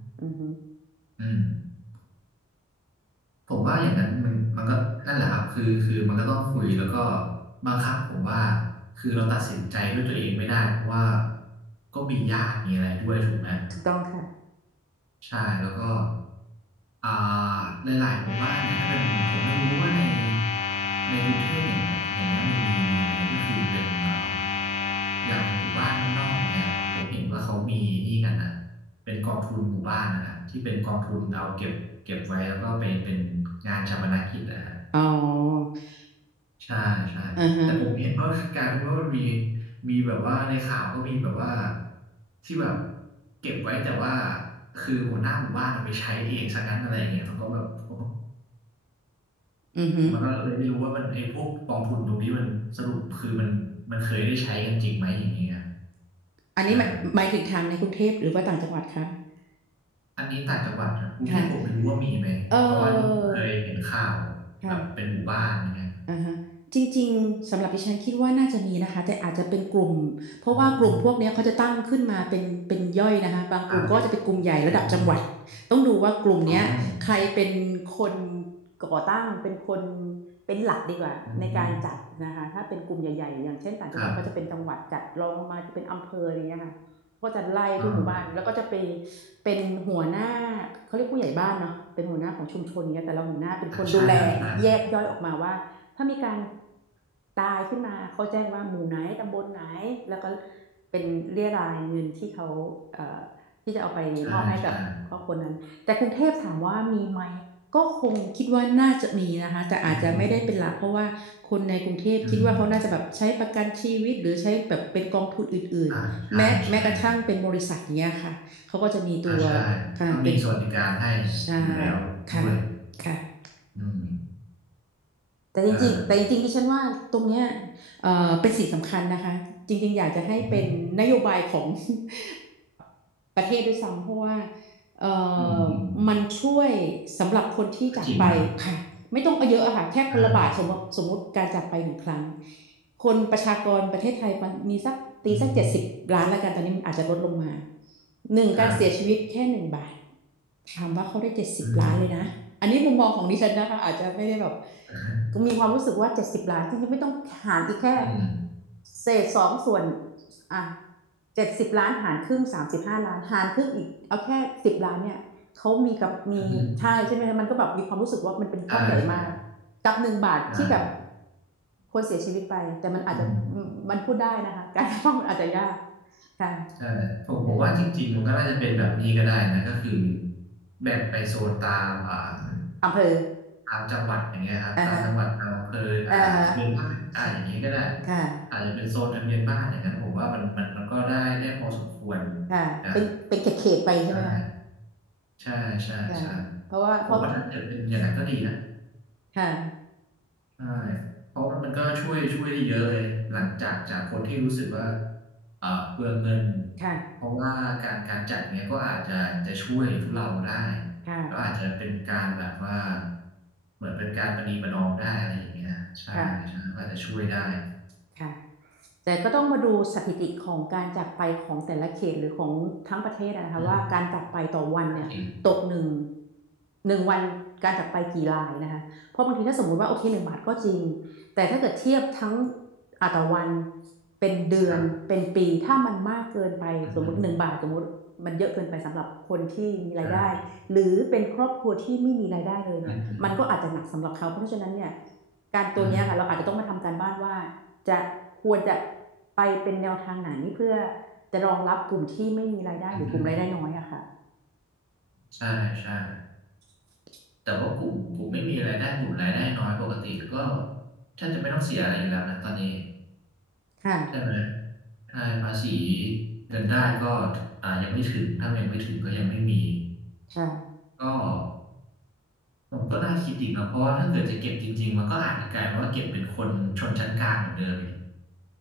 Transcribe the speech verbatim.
อือฮึ อืม ผมว่าอย่างงั้นมัน มันก็นั่นแหละครับ คือ คือมันก็ต้องคุย แล้วก็บางครั้งผมว่า คือเราตัดสินใจด้วยตัวเองไม่ได้ เพราะว่าก็มีญาติ มีอะไรด้วย ถูกไหม? ถูกต้องค่ะ ใช่ แล้วก็ อ่า หลาย ๆ หมู่บ้านเนี่ย ถ้าเป็น ผมไม่รู้ว่าใน ในกรุงเทพอย่าง อย่างเงี้ย มี มี มีไหม ก็คือเป็น เอ่อ อย่างหมู่บ้านบ้านนอกเนี่ย ผมเห็นว่าเขามีนี่กันน่ะ เป็นกองทุนหมู่บ้านน่ะครับ ที่เป็นกองทุนเอาเก็บ เก็บไว้ แล้วก็ไปเป็นงานฌาปนกิจอะครับ อ๋อ ใช่ อะฮๆ แต่ะ ผมเห็นว่า กลายเป็นว่ามันมี มีแบบว่าในข่าวก็มีแบบว่า ที่แบบเก็บไว้ แต่ว่าคือหัวหน้าหมู่บ้านเอาไปใช้เองเสียงั้น อะไรอย่างเงี้ย ผมก็แบบ โอ้โฮ อือฮึ มันก็เลยไม่รู้ว่ามัน ไอ้พวกกองทุนตรงนี้มัน สรุปคือมัน มันเคยได้ใช้กันจริงไหม อย่างงี้อะ อันใชนี้ หมาย ่ หมายถึงทางในกรุงเทพหรือว่าต่างจังหวัดคะ? อันนี้ต่างจังหวัดครับ กรุงคเท่พะ ผมไม่รู้ว่ามีไหม เอเพราะว่านี่ผมเคยอ เห็นข่าวคแบ่บะ เป็นหมู่บ้าน อย่างเงี้ย อะฮะ จริง ๆ สำหรับดิฉันคิดว่าน่าจะมีนะคะ แต่อาจจะเป็นกลุ่ม เพราะว่ากลุ่มพวกเนี้ยเขาจะตั้งขึ้นมาเป็น เป็นย่อยนะคะ บางกลครุ่ับ มก็จะเป็นกลุ่มใหญ่ระดับจังหวัด ต้องดูว่ากลุ่มเนี้ย อ๋อ ใครเป็นคนก่อตั้ง เป็นคน เป็นหลักดีกว่าอืในการม จัดนะคะ ถ้าเป็นกลุ่มใหญ่ ๆ อย่างเช่น ต่างจังหวครััดบ ก็จะเป็นจังหวัดจัด รองลงมาจะเป็นอำเภอ อะไรอย่างเงี้ยค่ะ ก็จะไล่ทุกหมู่บ้าอน า แล้วก็จะไปเป็นหัวหน้า เขาเรียกผู้ใหญ่บ้านเนาะ เป็นหัวหน้าของชุมชน อย่างเงี้ย แต่ละหัวหน้าเป็นอคา ใชนดูแล ่ ๆ แยกย่อยออกมาว่า ถ้ามีการตายขึ้นมา เขาแจ้งว่าหมู่ไหน ตำบลไหน แล้วก็เป็นเรี่ยรา ยเงินที่เขา เอ่อ ที่จะเอาไปใมอบให้ชกั่ บๆ ครอบครัวนั้น แต่กรุงเทพถามว่ามีไหม ก็คงคิดว่าน่าจะมีนะคะ แต่ออาืจจะไม่ได้เปม ็นหลัก เพราะว่าคนในกรุงเทพคิดว่าเขาอืม น่าจะแบบใช้ประกันชีวิต หรือใช้แบบเป็นกองทุนอื่น อา ใๆ แม้ แม้ชกร่ ะทั่งๆ เป็นบริษัท อย่างเงี้ยค่ะ เขาก็จะมีตอา ัว ใช่ ค่ะ ก็เมป็น ีสวัสดิการให้ใช่ อยู่แล้วคด่้วย ะ ๆ อืม แต่จริง ๆ แต่จริง ๆ ดิฉันว่าตรงเนี้ย เอ่อ เป็นสิ่งสำคัญนะคะ จริง ๆ อยากจะให้อือเฮป็ึ นนโยบายของ ประเทศด้วยซ้ำ เพราะว่า เอ่อือ ม มันช่วยสำหรับคนที่ก็จากไป จริงครับ ค่ะ ไม่ต้องเอาเยอะอะค่ะ แค่คนละบาท อา สมมติ สมมุติการจากไป หนึ่ง ครั้ง คนประชากรประเทศไทยมันมีสัก ตอีสัก เจ็ดสิบ ม ล้าน แล้วกัน ตอนนี้มันอาจจะลดลงมา หนึ่ง กคารเสรับ ียชีวิตแค่ หนึ่ง บาท ถามว่าเขาได้ เจ็ดสิบ ล้าน เลยอืม นะ อันนี้มุมมองของดิฉันนะคะ อาจจะไม่ได้แบบ อะฮะ ก็มีความรู้สึกว่า เจ็ดสิบ ล้าน จริง ๆ ไม่ต้องหารอีกแค่ อืม เศษ สอง ส่วน อะ เจ็ดสิบ ล้าน หารครึ่ง สามสิบห้า ล้าน หารครึ่งอีก เอาแค่ สิบ ล้าน เนี่ย เขามีกับ มอี ือฮึ ใช่ ใช่ไหมคะ มันก็แบบมีความรู้สึกว่ามันเป็นใก้อนใหญ่ชม่ าก ๆ กับ หนึ่ง บาทใชที่แบบ ่ คนเสียชีวิตไป แต่มันอาจจะ ออืม ืม มันพูดได้นะคะ การกระทำมันอาจจะยาก ค่ะ ใช่ ผม ผมว่าจริง ๆ มันก็น่าจะเป็นแบบนี้ก็ได้นะ ก็คือแบ่งไปโซนตาม อ่า อำเภอ ตามจังหวัด อย่างเงี้ยครับ ตามอะฮะ จังหวัด ตามอำเภอ ออะา ฮะ ทะเบียนบ้าน อา อย่างงี้ก็ได้ ค่ะ อาจจะเป็นโซนทะเบียนบ้าน อย่างงั้น ผมว่ามัน มัน มันก็ได้ ได้พอสมควรค่ะ นะ เป็น เป็นเขต ๆ ไปใใชช่่ ไหมคะ? ใชค่ะ ่ ๆ เพราะว่า ๆ เพราะ ผมว่าถ้าเกิดเป็นอย่างนั้นก็ดีนะ ค่ะ ใช่ เพราะว่ามันก็ช่วย ช่วยได้เยอะเลย หลังจาก จากคนที่รู้สึกว่า อ่า เปลืองเงิน ค่ะ เพราะว่าการ การจัดเงี้ย ก็อาจจะ จะช่วยทุเลาได้ ค่ก็ะ อาจจะเป็นการแบบว่า เหมือนเป็นการประนีประนอมได้ อะไรอย่างเงี้ย ใชค่ะ ่ ๆ ก็อาจจะช่วยได้ ค่ะ แต่ก็ต้องมาดูสถิติของการจากไปของแต่ละเขต หรือของทั้งประเทศอะนะคอืะว่า ม การจากไปต่อวันเนี่ย ก็จริง ตก หนึ่ง หนึ่ง วันการจากไปกี่รายนะคะ เพราะบางทีถ้าสมมุติว่า โอเค หนึ่ง บาทก็จริง แต่ถ้าเกิดเทียบทั้ง อ่า ต่อวัน เป็นเดือน ครับ เป็นปี ถ้ามันมากเกินไป อือฮสมมุติ ึ หนึ่ง บาท สมมุติมันเยอะเกินไปสำหรับคนที่มีรายได้ อา หรือเป็นครอบครัวที่ไม่มีรายได้เลยเอนี่ย ืม มันก็อาจจะหนักสำหรับเขา เพราะฉะนั้นเนี่ย การ ตอัวเนี้ยค่ะ เราอาจจะต้องมาทำการบ้านว่า จะ ควรจะไปเป็นแนวทางไหน เพื่อจะรองรับกลุ่มที่ไม่มีรายได้ อือฮหรือกลุ่มรายึ ได้น้อยอะค่ะ ใช่ ๆ แต่ว่ากลุ่ม กลุ่มไม่มีรายได้ กลุ่มรายได้น้อยปกติก็แทบจะไม่ต้องเสียอะไรอยู่แล้วนะตอนนี้ ค่ใช่ะ ไหม? ใช่ ภาษีเงินได้ก็ ถ อ่า ยังไม่ถึง ถ้ายังไม่ถึงก็ยังไม่มี ค่ะ ก็ ผมก็น่าคิดอีกเนาะ เพราะว่าถ้าเกิดจะเก็บจริง ๆ มันก็อาจจะกลายเป็นว่าเก็บเป็นคนชนชั้นกลางเหมือนเดิมอีก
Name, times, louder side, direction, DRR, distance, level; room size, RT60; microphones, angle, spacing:
voice 1, 0.2-0.6 13.8-14.3 34.9-36.0 37.4-37.8 49.7-50.2 56.6-56.9 57.1-59.2 61.3-61.5 62.5-63.5 64.6-64.8 66.1-66.4 66.7-75.2 75.5-78.4 78.8-80.2 80.5-84.1 84.4-86.7 87.2-95.6 96.0-96.5 97.4-100.4 100.9-103.3 103.7-104.7 105.1-107.4 107.7-116.0 116.3-119.6 120.0-120.4 121.2-122.0 122.3-122.5 123.0-123.3 125.5-132.4 132.8-132.9 133.4-134.7 135.0-138.8 139.1-142.7 143.0-144.9 145.2-145.8 146.1-147.6 148.2-149.9 150.7-152.3 152.6-154.9 155.3-158.1 159.0-160.0 160.5-160.7 161.4-165.2 165.6-169.3 169.8-170.8 171.9-175.8 176.4-176.7 177.5-177.6 182.8-183.3 184.8-185.1 186.1-186.6 187.3-187.4 188.1-188.4 192.5-194.4 196.1-196.4 196.7-197.2 199.3-199.7 206.8-207.0 211.1-211.3 216.1-216.3 218.2-218.4 219.1-225.1 225.4-226.1 226.8-227.4 227.6-230.9 231.4-232.5 233.0-233.7 234.2-237.9 238.2-240.4 240.7-244.9 245.5-247.5 247.9-248.1 248.4-248.8 249.4-250.9 251.3-254.0 263.8-264.1 270.3-270.7, right 4 dB, 45° right, 5 dB, 0.4 m, -25 dB
voice 2, 1.2-1.5 3.5-7.3 7.6-8.6 9.0-11.3 11.9-13.6 15.2-16.1 17.0-20.4 21.1-24.4 25.2-28.5 29.1-31.7 32.1-34.8 36.6-37.4 37.7-41.7 42.4-42.8 43.4-44.4 44.7-48.0 50.0-55.7 56.7-57.0 60.2-64.3 64.6-65.9 70.5-70.9 73.7-73.8 74.9-75.0 76.5-76.9 81.3-81.7 83.9-84.1 87.8-88.2 93.7-94.5 104.2-104.9 109.8-110.3 112.2-112.7 115.9-117.0 119.3-121.3 121.6-122.7 123.7-124.2 125.7-126.0 130.4-130.7 135.4-136.0 137.9-138.4 140.1-140.4 145.2-145.7 148.5-148.8 151.6-152.0 154.9-155.2 158.0-158.3 166.4-166.7 168.7-169.3 170.5-170.8 173.1-173.4 176.8-180.2 180.8-182.6 183.7-188.0 188.5-192.4 192.8-193.0 194.1-194.4 195.4-196.5 197.1-198.6 200.6-201.0 201.4-205.0 205.6-206.7 207.2-210.9 211.3-213.0 213.8-217.6 223.5-223.7 224.9-225.3 234.7-234.8 236.8-237.2 240.0-240.3 242.8-243.3 245.8-246.0 252.9-253.2 255.4-256.2 257.5-260.6 261.2-262.8 264.1-264.5 265.1-266.2 266.5-267.3 267.6-269.8 271.0-271.4 272.7-277.9, equal, 65° right, -2 dB, 1.7 m, -27 dB
sound 1, 18.2-27.1, left 5 dB, 30° left, 0.4 m, -28 dB
6.1 x 4.7 x 3.5 m, 0.87 s
head